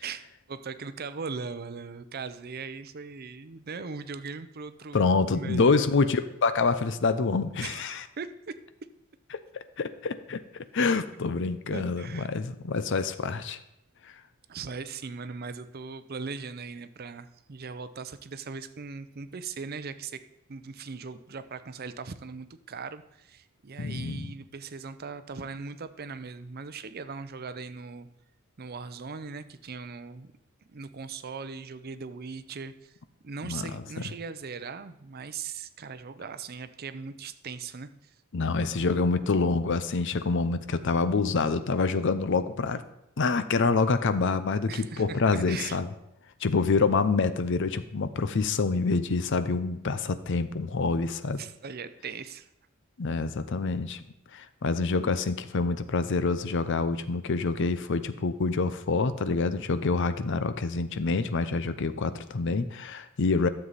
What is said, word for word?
Pô, pior que nunca bolão, mano. Eu casei aí, foi, né, um videogame pro outro Pronto, mundo aí. dois motivos para acabar a felicidade do homem. Tô brincando, mas, mas faz parte. Faz sim, mano, mas eu tô planejando aí, né, pra já voltar, só que dessa vez com, com P C, né, já que você, enfim, jogo já pra console tá ficando muito caro, e aí o PCzão tá, tá valendo muito a pena mesmo. Mas eu cheguei a dar uma jogada aí no, no Warzone, né, que tinha no, no console, joguei The Witcher, não sei, não Massa. cheguei a zerar, mas, cara, jogaço, hein, é porque é muito extenso, né? Não, esse jogo é muito longo, assim, chegou um momento que eu tava abusado, eu tava jogando logo pra... Ah, quero logo acabar, mais do que por prazer, sabe? Tipo, virou uma meta, virou tipo uma profissão em vez de, sabe, um passatempo, um hobby, sabe? Aí é tenso. É, exatamente. Mas um jogo assim que foi muito prazeroso jogar, o último que eu joguei foi tipo o God of War, tá ligado? Joguei o Ragnarok recentemente, mas já joguei o quatro também. E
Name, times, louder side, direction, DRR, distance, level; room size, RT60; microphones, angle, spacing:
voice 1, 0.0-5.8 7.6-8.6 11.7-12.3 14.5-20.2 20.5-28.1 28.6-30.3 30.7-33.0 33.2-38.1 38.5-38.9 44.7-45.8 51.4-52.5, right 5 dB, 45° right, 12 dB, 0.6 m, -39 dB
voice 2, 4.9-8.0 9.8-13.6 23.8-24.3 33.4-34.1 38.3-42.8 43.2-45.9 46.4-51.4 53.0-54.0 54.3-63.5, left 4 dB, 60° left, 12 dB, 0.6 m, -27 dB
12.5 x 7.4 x 4.1 m, 0.85 s
head